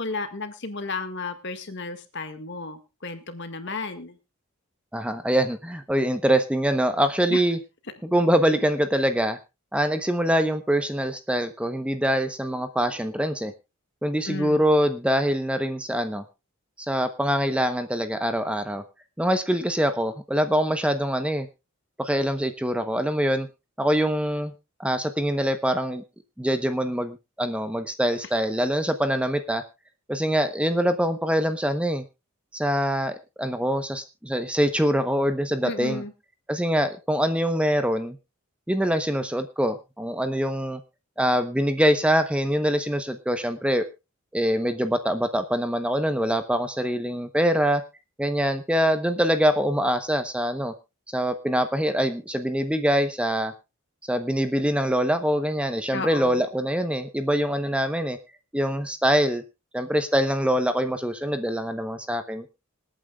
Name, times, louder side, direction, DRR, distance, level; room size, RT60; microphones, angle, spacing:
voice 1, 0.0-4.2 7.3-7.4 14.3-14.6 35.7-36.1 55.9-56.4, left 3 dB, 55° left, 8 dB, 1.8 m, -33 dB
voice 2, 4.9-7.6 8.0-9.4 9.7-13.5 14.0-16.2 16.9-18.8 19.2-21.5 22.0-23.5 23.8-24.5 24.8-26.0 26.4-29.6 30.1-32.0 32.5-36.0 36.5-38.2 38.7-40.8 41.2-43.9 44.3-47.8 48.2-50.7 51.1-53.5 54.0-58.2 58.5-59.4 59.7-62.5, equal, 5° right, 8 dB, 0.9 m, -24 dB
26.5 x 9.0 x 2.3 m, 0.27 s
head